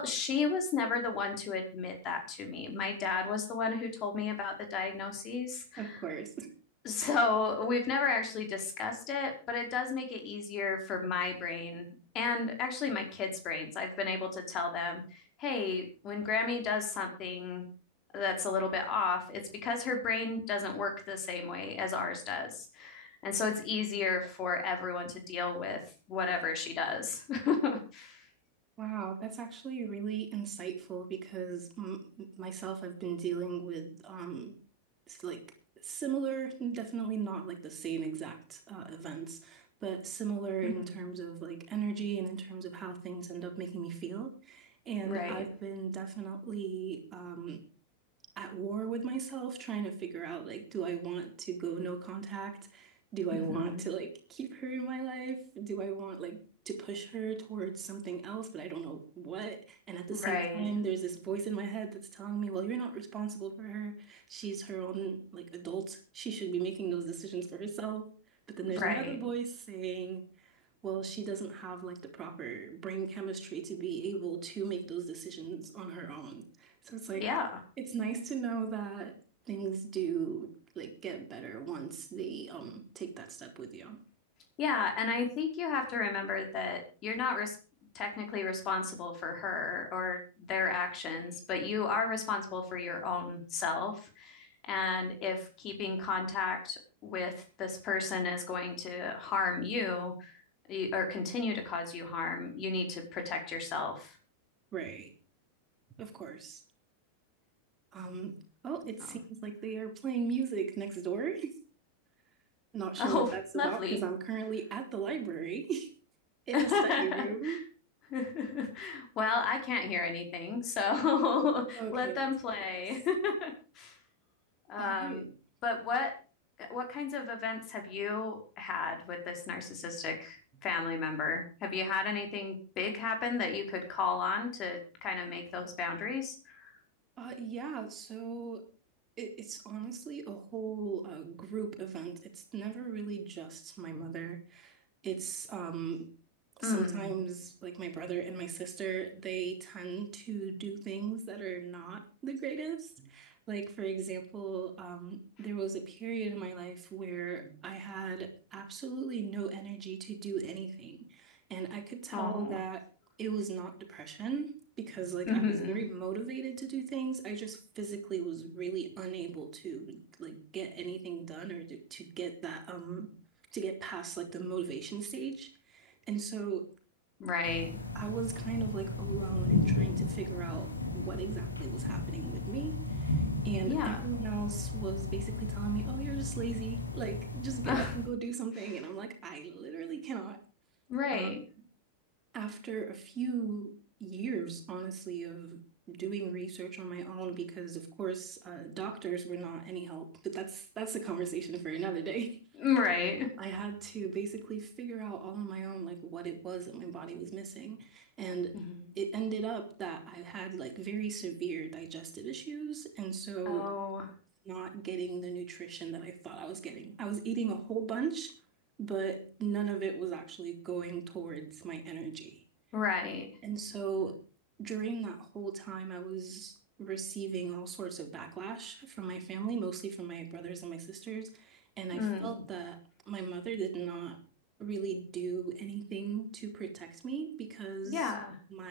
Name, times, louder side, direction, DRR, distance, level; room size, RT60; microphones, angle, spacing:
voice 1, 0.0-5.9 6.8-17.7 18.1-25.8 26.1-28.3 40.6-41.0 45.1-45.4 53.3-53.8 60.1-60.7 68.7-69.2 77.1-77.5 84.6-87.6 87.9-97.3 97.6-100.3 100.7-104.2 113.0-114.0 116.5-117.6 118.1-123.9 124.7-125.2 125.6-126.1 126.7-136.7 146.6-147.1 162.1-162.6 165.3-165.8 177.2-177.8 183.6-184.1 187.6-187.9 190.9-191.4 202.6-203.3 208.5-208.9 213.5-214.0 222.7-223.3 231.9-232.4 237.9-238.4, left 4 dB, 35° left, 4 dB, 5.3 m, -33 dB
voice 2, 5.8-6.5 28.8-34.6 35.1-35.4 35.8-47.7 48.4-68.1 68.5-70.5 70.8-77.3 77.8-79.2 79.5-84.0 104.7-105.1 106.0-106.6 107.9-108.4 108.6-111.5 112.7-115.9 116.5-117.6 121.8-122.3 124.8-125.3 137.2-138.6 139.2-146.1 146.6-162.9 163.2-173.2 173.5-176.7 177.9-190.4 191.1-191.3 192.3-195.6 195.9-202.4 203.0-203.1 203.4-208.6 209.0-213.7 214.4-218.3 218.8-222.4 223.4-224.2 224.6-232.8 233.1-234.2 234.6-238.1 238.5-238.7, right 6 dB, 25° right, 3 dB, 4.0 m, -38 dB
sound 1, 177.4-188.1, left 3 dB, 80° left, 3.8 m, -34 dB
15.5 x 11.5 x 5.2 m, 0.35 s
figure-of-eight pair, 90°, 0 cm